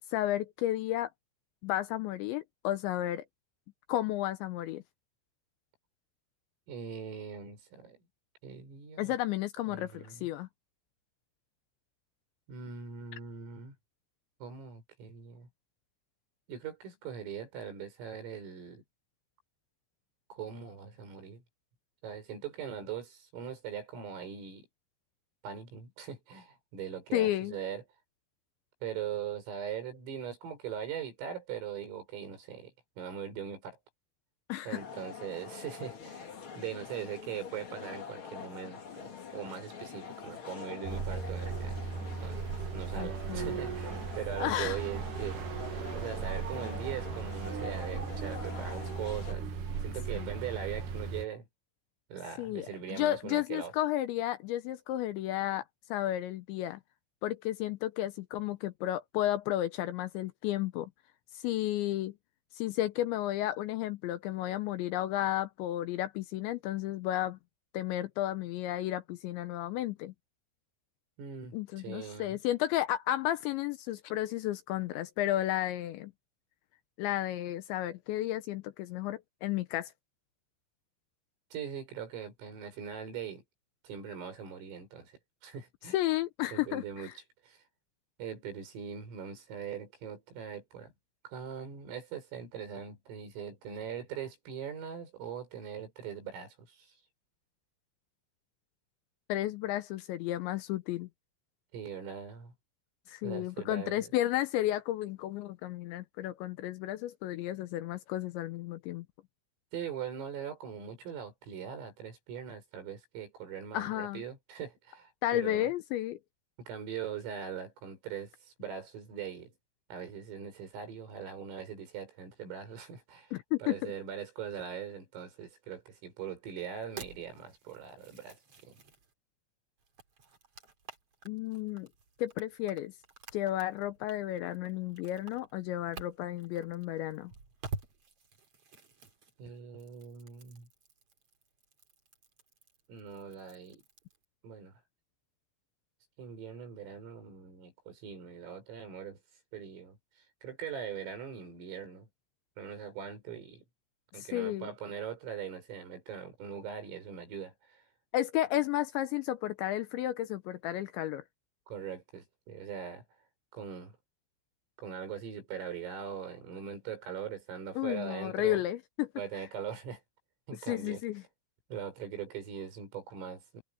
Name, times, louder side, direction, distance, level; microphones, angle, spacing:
voice 1, 0.1-1.1 1.6-3.2 3.9-4.8 9.0-10.5 27.1-27.6 34.5-34.8 43.0-43.6 44.4-44.8 50.1-50.3 52.4-55.6 55.9-56.8 57.2-60.9 61.3-62.1 62.5-67.4 67.7-70.1 71.5-76.1 77.0-79.9 85.9-87.1 99.3-101.1 103.1-109.1 113.7-114.2 115.2-116.2 123.3-123.9 131.3-131.9 132.2-132.9 133.3-137.3 154.1-154.7 158.1-161.2 167.8-169.1 170.7-171.2, left 14 dB, 75° left, 2.8 m, -32 dB
voice 2, 6.7-8.0 8.4-9.1 9.7-10.3 12.5-13.7 14.4-15.5 16.5-18.8 20.3-21.4 22.0-24.7 25.4-27.8 28.8-33.8 34.7-41.8 42.2-42.4 42.7-45.4 45.9-51.5 52.1-53.7 71.2-72.4 81.5-83.4 83.8-85.1 85.4-86.0 86.5-87.1 87.4-87.6 88.2-90.9 91.2-96.9 101.7-102.5 103.2-104.1 109.7-115.7 116.6-119.5 119.9-123.3 123.6-128.8 139.4-140.7 142.9-143.8 144.4-144.7 146.2-149.2 149.5-150.0 150.4-152.1 152.6-153.6 154.1-157.8 161.7-163.0 163.5-164.0 164.8-168.6 169.2-170.0 170.5-171.0 171.7-173.6, right 8 dB, 80° right, 9.2 m, -41 dB
sound 1, 34.7-49.3, left 6 dB, 60° left, 1.3 m, -45 dB
sound 2, 40.8-51.3, right 6 dB, 65° right, 2.2 m, -37 dB
sound 3, 126.7-129.1 129.8-144.2, right 4 dB, 35° right, 3.4 m, -49 dB
omnidirectional pair, 5.8 m